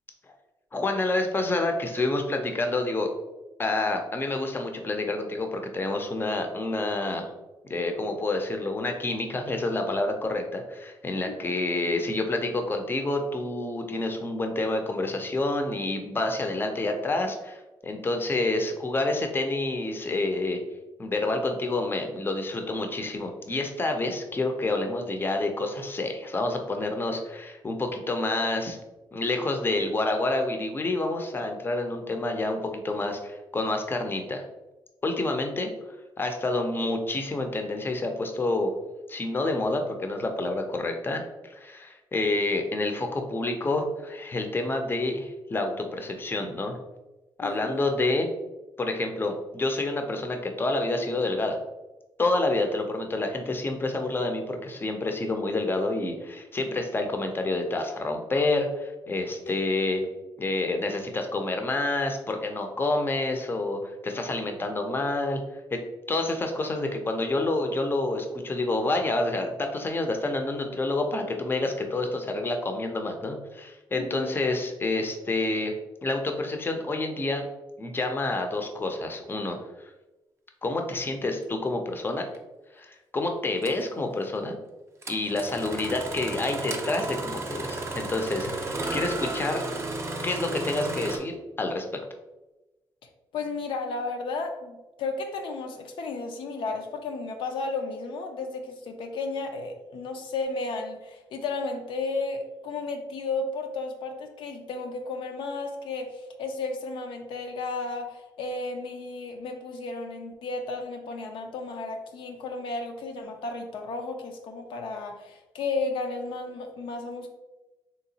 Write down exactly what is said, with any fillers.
Juana, la vez pasada que estuvimos platicando, digo, ah, a mí me gusta mucho platicar contigo porque tenemos una, una, eh, ¿cómo puedo decirlo? Una química, esa es la palabra correcta, en la que si yo platico contigo, tú tienes un buen tema de conversación y va hacia adelante y atrás. Entonces, jugar ese tenis eh, verbal contigo me lo disfruto muchísimo. Y esta vez quiero que hablemos de ya de cosas serias. Vamos a ponernos un poquito más lejos del guaraguara wiri wiri, vamos a entrar en un tema ya un poquito más con más carnita. Últimamente ha estado muchísimo en tendencia y se ha puesto, si no de moda, porque no es la palabra correcta, eh, en el foco público el tema de la autopercepción, ¿no? Hablando Ujú. de, por ejemplo, yo soy una persona que toda la vida ha sido delgada. Toda la vida, te lo prometo, la gente siempre se ha burlado de mí porque siempre he sido muy delgado y siempre está el comentario de te vas a romper, este, eh, necesitas comer más, porque no comes o te estás alimentando mal. Eh, todas estas cosas de que cuando yo lo, yo lo escucho digo, vaya, o sea, tantos años gastando en un nutriólogo para que tú me digas que todo esto se arregla comiendo más, ¿no? Entonces, este, la autopercepción hoy en día llama a dos cosas. Uno, ¿cómo te sientes tú como persona? ¿Cómo te ves como persona? Y la salubridad que hay detrás de cómo te ves. Entonces, quiero escuchar qué es lo que tengas que decir al respecto. Pues mira, la verdad, creo que tenemos experiencias similares porque a mí me ha pasado lo mismo desde que estoy pequeña. Eh, no sé, me han literalmente como metido por todas partes que tengo que comer más, que estoy extremadamente delgada. Eh, me, me pusieron en dietas, me ponían a tomar aquí en Colombia algo que se llama tarrito rojo, que es como para que ganes más ma- masa muscular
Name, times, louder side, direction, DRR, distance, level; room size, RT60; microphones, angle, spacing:
voice 1, 0.7-3.1 3.6-7.3 7.7-20.6 21.0-28.8 29.1-34.4 35.0-35.7 36.2-38.7 39.1-41.2 41.5-46.8 47.4-48.3 48.8-51.6 52.2-60.0 60.4-65.4 65.7-65.8 66.1-75.7 76.0-77.4 77.8-79.6 80.6-82.3 82.8-84.6 85.1-89.6 90.2-92.0, left 2 dB, 25° left, 4 dB, 0.5 m, -28 dB
voice 2, 47.4-47.8 74.0-74.3 93.3-117.3, left 3 dB, 80° left, 4 dB, 0.5 m, -33 dB
Engine starting, 82.3-82.4 83.6-83.8 85.0-91.2, right 2 dB, 30° right, 0.6 m, -33 dB
3.3 x 2.9 x 2.7 m, 1.0 s
cardioid pair, 80°, 8 cm